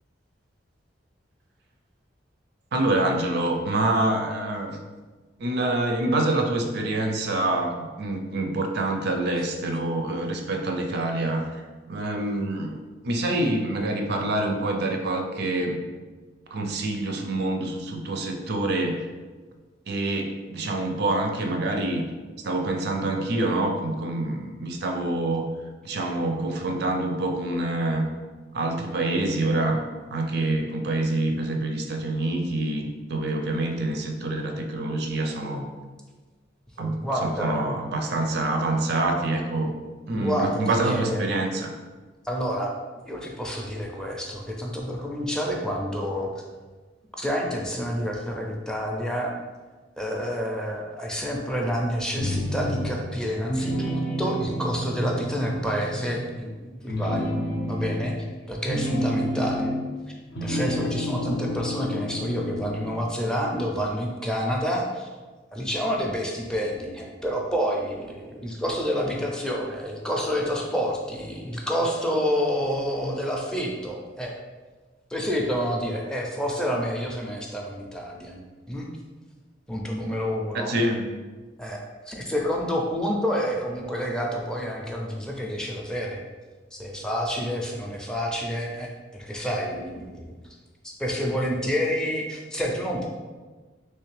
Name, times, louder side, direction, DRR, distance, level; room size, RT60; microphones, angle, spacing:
voice 1, 2.7-4.8 5.4-11.5 11.9-12.8 13.0-15.8 16.5-19.0 19.9-22.0 22.4-25.5 25.8-28.1 28.5-29.8 30.1-35.7 36.8-39.7 40.1-41.7 80.5-81.1, right 2 dB, 60° right, 3 dB, 0.4 m, -26 dB
voice 2, 36.8-37.7 40.1-41.3 42.2-42.8 43.1-46.3 47.2-49.3 50.0-57.3 57.7-58.2 58.5-59.7 60.4-65.1 65.5-74.3 75.1-78.4 78.7-78.9 79.7-80.7 81.6-86.2 86.7-90.3 90.8-93.1, equal, 5° left, -1 dB, 0.4 m, -28 dB
sound 1, 52.2-53.1 53.4-56.5 56.8-60.0 60.3-63.0, equal, 65° left, 0.6 m, -30 dB
3.3 x 3.1 x 3.2 m, 1.3 s
head